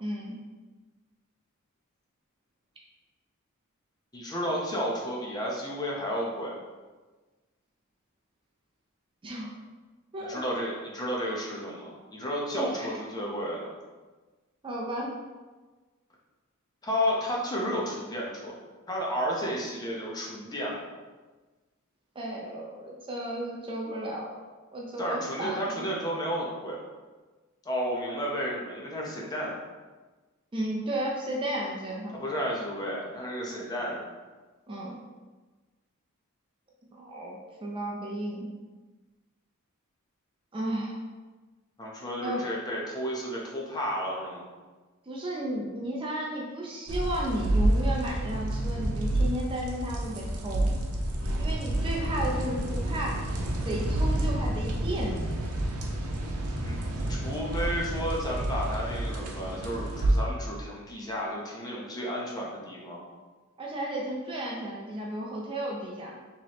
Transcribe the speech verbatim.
你知道轿车比 S U V 还要贵，你知道这你知道这个事情吗？你知道轿车是最贵的，它它确实有纯电车，它的 R Z 系列就是纯电的，但是纯电它纯电车没有很贵。哦，我明白为什么，因为它是 sedan，它不是 S U V，它是个 sedan。想说就这被偷一次被偷怕了是吗？不是你，你想想，你不希望你永远买这辆车，你就天天担心它会被偷，因为你最怕的就是不怕被偷，就怕被电。除非说咱们把它那个什么，就是咱们只停地下，就停那种最安全的地方。而且还得停最安全的地下，比如 hotel 地下。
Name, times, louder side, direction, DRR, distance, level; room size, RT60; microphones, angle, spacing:
voice 1, 0.0-0.4 9.2-9.5 10.1-10.4 12.5-13.0 14.6-15.1 22.1-24.3 24.7-25.9 30.5-32.2 34.7-34.9 37.0-38.5 40.5-41.0 42.2-42.4 45.1-50.7 51.4-53.2 53.6-55.4 63.6-66.2, right 1 dB, 25° right, -2 dB, 0.5 m, -33 dB
voice 2, 4.1-6.5 10.3-13.7 16.8-18.5 18.9-20.8 25.0-26.8 27.6-29.6 32.2-34.0 41.8-44.5 56.6-63.0, equal, 20° left, -4 dB, 0.7 m, -32 dB
sound 1, 46.9-60.2, right 1 dB, 85° right, 0.7 m, -29 dB
4.5 x 3.0 x 3.0 m, 1.3 s
head